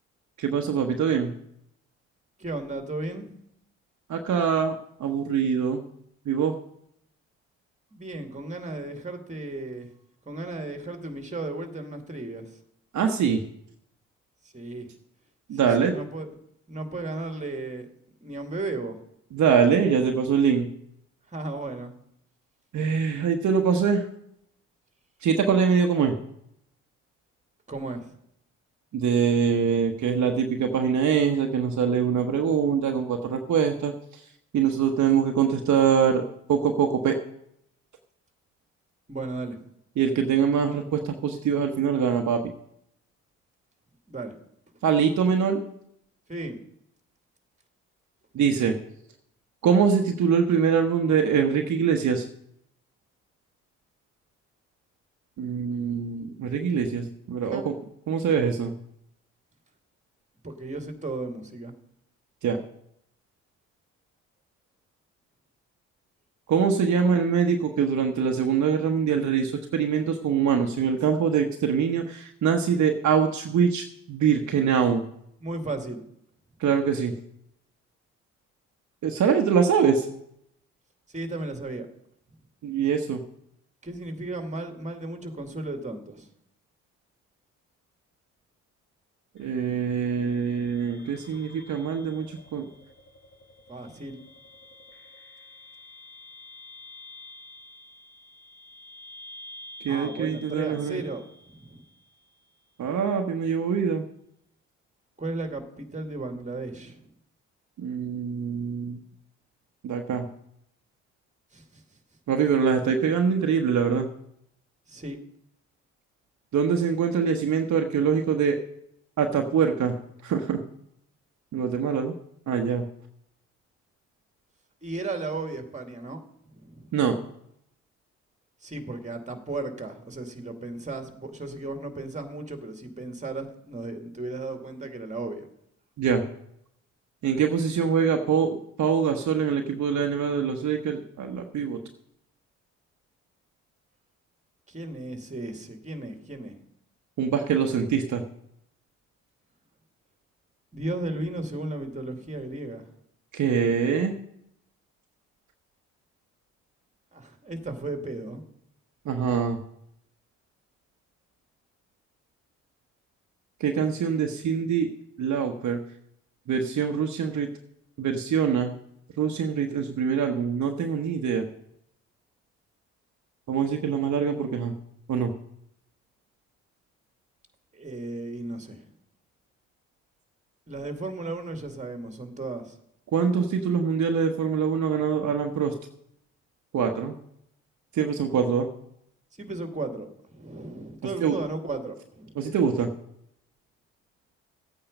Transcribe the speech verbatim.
¿Qué pasó, papito? Bien. ¿Qué onda? ¿Todo bien? Acá, aburrido. ¿Y vos? Bien, con ganas de dejarte, con ganas de dejarte humillado de vuelta en unas trivias. Ah, sí. Sí, sí, sí, no Dale, puede, no puede ganarle ni a un bebé vos. dale, ya te pasó el link. Ah, bueno. Eh, ahí te lo pasé. Sí, te acordás del video cómo es. ¿Cómo es? De que es la típica página esa, que nos sale una pregunta con cuatro respuestas. Y nosotros tenemos que contestar poco a poco, P. Bueno, dale, Y el que tenga más respuestas positivas al final gana, papi. dale. Falito menor Sí. dice: ¿Cómo se tituló el primer álbum de Enrique Iglesias? Mm, Enrique Iglesias. Pero, Ja, ¿cómo, cómo se ve eso? porque yo sé todo de música. Ya. ¿Cómo se llama el médico que durante la Segunda Guerra Mundial realizó experimentos con humanos en el campo de exterminio nazi de Auschwitz-Birkenau? Muy fácil. Claro que sí. ¿Sabes? ¿Te la sabes? Sí, esta me la sabía. Y eso. ¿Qué significa mal, mal de muchos, consuelo de tontos? Eh, ¿qué significa mal de muchos con... Fácil. ¿Qué Ah, hay que bueno, intentar tres a mejorar? cero. Ah, que me llevo vida. ¿Cuál es la capital de Bangladesh? Mm, de acá. Papi, pero las estáis pegando increíble, la verdad. Sí. ¿Dónde se encuentra el yacimiento arqueológico de Atapuerca? En Guatemala, ¿no? Ah, ya. Y era la obvia España, ¿no? No. Sí, porque Atapuerca, o sea, si lo pensás, vos- yo sé que vos no pensás mucho, pero si pensaras, no, de- te hubieras dado cuenta que era la obvia. Ya. ¿En qué posición juega Pau, Pau Gasol en el equipo de la N B A de los Lakers? A la pivot. ¿Quién es ese? ¿Quién es? ¿Quién es? Un basquetbolcentista. Dios del vino según la mitología griega. ¿Qué? Esta fue de pedo. Ajá. ¿Qué canción de Cyndi Lauper versión Russian Rit versiona Russian Rit en su primer álbum? No tengo ni idea. Vamos a decir que es la más larga porque, ajá, o no. Eh, y no sé. Las de Fórmula uno ya sabemos, son todas. ¿Cuántos títulos mundiales de Fórmula uno ha ganado Alan Prost? Cuatro. Siempre son cuatro, ¿no? Siempre son cuatro. Todo ¿Así el te, mundo gu- ganó cuatro. así te gusta?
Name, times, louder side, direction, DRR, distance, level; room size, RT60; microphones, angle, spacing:
voice 1, 0.4-1.3 4.1-5.8 6.2-6.6 12.9-13.4 15.5-16.0 19.3-20.7 22.7-24.1 25.2-26.2 28.9-34.2 34.5-37.2 40.0-42.5 44.8-45.6 48.3-48.7 49.6-52.3 55.4-57.7 58.1-58.7 62.4-62.6 66.5-75.1 76.6-77.1 79.0-80.1 82.6-83.2 89.4-92.7 99.8-101.0 102.8-104.0 107.8-109.0 109.8-110.3 112.3-114.1 116.5-118.6 119.2-120.0 120.2-120.6 121.5-122.1 122.5-122.9 126.9-127.2 136.0-136.2 137.2-141.8 147.2-148.2 153.3-154.2 159.0-159.6 163.6-164.9 165.2-165.8 166.5-167.5 168.0-168.7 169.2-171.5 173.5-174.7 175.1-175.3 183.1-185.7 186.7-187.1 187.9-188.7 191.0-191.4 192.3-192.9, right 7 dB, 55° right, 3 dB, 1.2 m, -24 dB
voice 2, 2.4-3.3 7.9-9.9 10.3-12.5 14.5-14.9 15.6-16.4 16.7-17.9 18.2-19.0 21.3-21.9 27.7-28.1 39.1-39.6 44.1-44.3 46.3-46.6 57.4-57.7 60.4-61.7 67.0-67.1 75.4-76.0 81.1-81.9 83.8-86.3 93.7-94.2 99.9-101.8 105.2-107.0 111.5-111.8 114.9-115.2 124.8-126.2 126.5-126.9 128.6-135.5 144.7-146.6 150.7-152.9 157.1-158.4 177.7-178.8 180.7-182.8 189.4-192.4, right 2 dB, 20° right, 7 dB, 2.3 m, -35 dB
sound 1, 89.4-102.4, left 1 dB, 35° left, 2.7 m, -49 dB
14.0 x 8.8 x 5.4 m, 0.74 s
hypercardioid pair, 50°, 34 cm